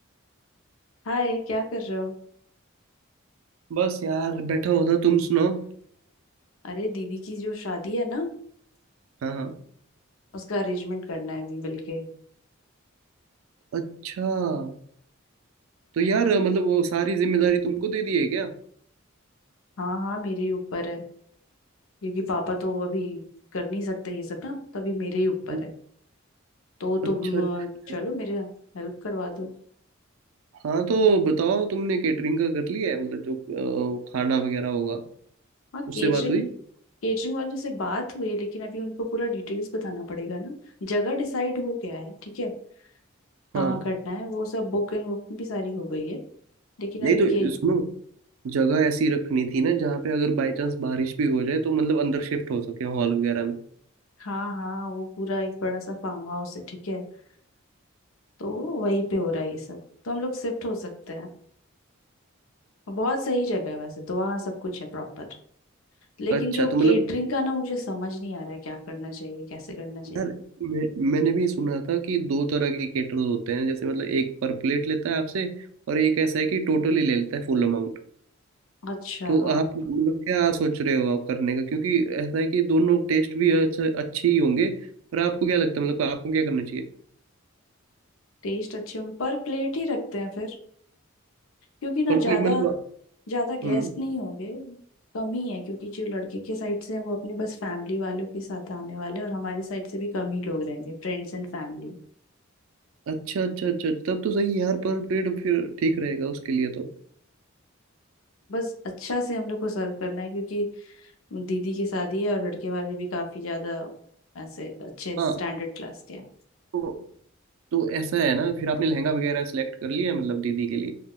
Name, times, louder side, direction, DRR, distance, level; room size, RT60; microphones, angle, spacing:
voice 1, 1.0-2.1 6.6-8.3 10.3-12.0 19.8-21.0 22.0-23.2 23.5-25.7 26.8-29.5 35.7-36.5 37.0-40.5 40.8-42.5 43.5-46.2 46.8-47.5 54.2-57.0 58.4-59.8 60.0-61.3 62.9-65.3 66.2-70.4 78.8-79.7 88.4-90.6 91.8-92.7 93.3-94.8 95.1-102.0 108.5-108.7 109.0-113.9 114.3-116.2, left 1 dB, 80° left, 4 dB, 0.6 m, -30 dB
voice 2, 3.7-5.6 9.2-9.6 13.7-14.8 15.9-18.6 25.5-25.6 27.0-27.4 27.9-28.0 30.6-35.0 35.9-36.4 43.5-43.8 47.0-47.9 48.4-53.6 66.3-67.0 70.1-75.5 75.9-77.9 79.3-84.8 85.1-86.8 92.1-92.7 93.6-93.9 103.1-106.9 115.2-115.4 116.7-116.9 117.7-120.9, right 5 dB, 80° right, 8 dB, 0.4 m, -24 dB
3.5 x 2.2 x 2.2 m, 0.64 s
head